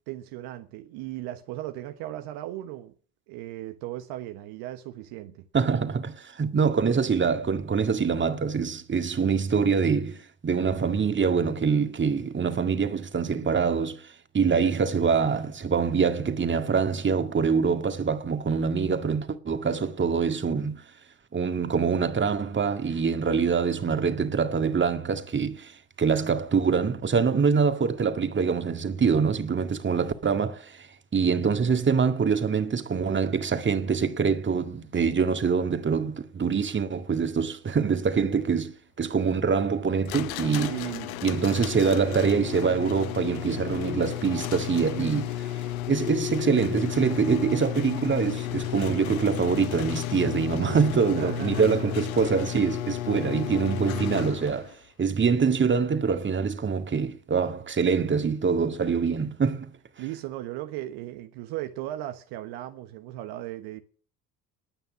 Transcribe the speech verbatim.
tensionante y la esposa lo tenga que abrazar a uno, eh, todo está bien, ahí ya es suficiente. No, con esa sí la, con, con esa sí la matas. Es, es una historia de, de una familia, bueno, que, el- que una familia pues que están separados y la hija se va, se va a un viaje que tiene a Francia o por Europa, se va como con una amiga, pero en todo caso todo es un, un, como una trampa y en realidad es una red de trata de blancas que, que las capturan. O sea, no, no es nada fuerte la película, digamos, en ese sentido, ¿no? Simplemente es como la trama y entonces este man, curiosamente, es como un exagente secreto de yo no sé dónde, pero d- durísimo, pues de estos, de esta gente que es, que es como un Rambo, ponete, y, y entonces se da la tarea y se va a Europa y empieza a reunir las pistas y, y es, es excelente, es excelente. E- e- Esa película es, es como yo creo que la favorita de mis tías, de mi mamá, todo, ¿no? Ni te habla con tu esposa, sí, es, es buena y tiene un buen final, o sea, es bien tensionante, pero al final es como que, ah, excelente, así todo salió bien. Listo, no, yo creo que eh, incluso de todas las que hablamos, hemos hablado de, de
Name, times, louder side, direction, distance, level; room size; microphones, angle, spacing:
voice 1, 0.1-3.0 3.3-5.5 40.7-41.2 51.1-52.0 60.0-63.8, right 14 dB, 55° right, 1.2 m, -37 dB
voice 2, 5.5-20.8 21.3-40.7 41.2-45.5 45.9-54.7 55.0-59.7, right 6 dB, 25° right, 1.9 m, -25 dB
Closing automatic garage door, 40.1-54.7, left 13 dB, 65° left, 1.1 m, -33 dB
20.0 x 9.2 x 6.3 m
figure-of-eight pair, 60°, 46 cm